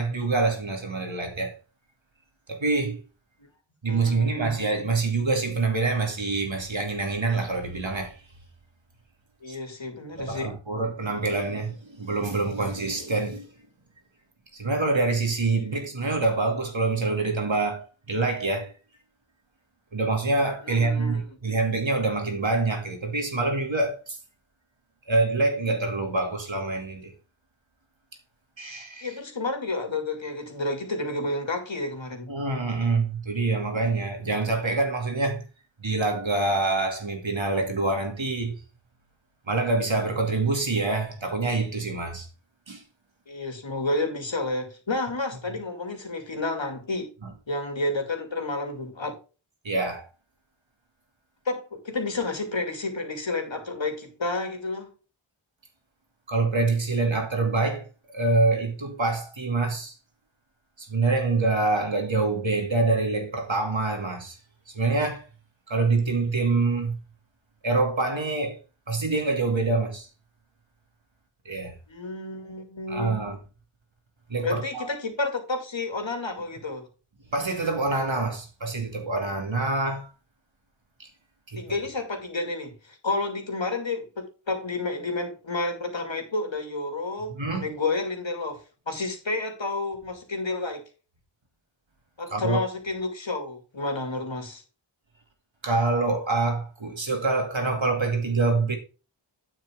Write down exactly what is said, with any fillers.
juga lah sebenarnya sama Red Light ya. Tapi di musim ini masih masih juga sih penampilannya masih masih angin-anginan lah kalau dibilang ya. Iya sih benar sih. Urut penampilannya belum belum konsisten. Sebenarnya kalau dari sisi Brick sebenarnya udah bagus kalau misalnya udah ditambah The Light ya. Udah maksudnya pilihan hmm. pilihan backnya udah makin banyak gitu. Tapi semalam juga uh, The Light nggak terlalu bagus lah mainnya dia. Iya terus kemarin juga agak-agak kayak cedera gitu dia megang-megang kaki deh kemarin. Hmm, itu dia makanya jangan sampai kan maksudnya di laga semifinal leg kedua nanti malah nggak bisa berkontribusi ya. Takutnya itu sih Mas. Iya semoga ya bisa lah ya. Nah Mas tadi ngomongin semifinal nanti hmm. yang diadakan ntar malam Jumat. Iya. Tetap kita bisa nggak sih prediksi-prediksi line up terbaik kita gitu loh? Kalau prediksi line up terbaik Uh, itu pasti Mas sebenarnya nggak nggak jauh beda dari leg pertama Mas. Sebenarnya kalau di tim-tim Eropa nih pasti dia nggak jauh beda Mas. Ya. Yeah. Hmm. Uh, Berarti pertama, kita kiper tetap si Onana begitu. Pasti tetap Onana Mas. Pasti tetap Onana. Tiga ini siapa tiganya nih? Kalau di kemarin di tetap di di main kemarin pertama itu ada Euro, hmm? Maguire, Lindelof. Masih stay atau masukin The Light? Atau sama masukin Luke Shaw? Gimana menurut Mas? Kalau aku so, kalau karena kalau pakai tiga back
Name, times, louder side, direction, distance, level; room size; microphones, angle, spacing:
voice 1, 0.0-1.5 2.5-3.0 3.8-8.2 9.5-9.6 10.2-13.5 14.5-18.7 19.9-24.2 25.1-27.1 28.6-29.2 32.3-35.4 35.8-38.6 39.5-42.3 42.7-42.8 47.2-47.3 49.6-50.1 56.3-60.0 60.8-64.4 64.7-65.2 65.7-67.0 67.6-68.6 68.9-70.1 71.4-71.7 72.9-73.4 74.3-74.9 77.3-80.1 81.0-81.1 81.5-81.6 87.4-87.7 92.3-92.6 95.6-98.8, right 3 dB, 70° right, 2.6 m, -26 dB
voice 2, 3.9-4.5 9.4-10.5 15.6-15.7 20.6-21.4 29.0-32.4 43.3-47.1 47.5-49.2 51.5-54.9 71.9-73.1 74.4-76.9 81.6-88.6 88.9-90.8 92.2-94.6, left 2 dB, 70° left, 2.4 m, -30 dB
9.0 x 7.6 x 3.6 m
wide cardioid pair, 45°, 47 cm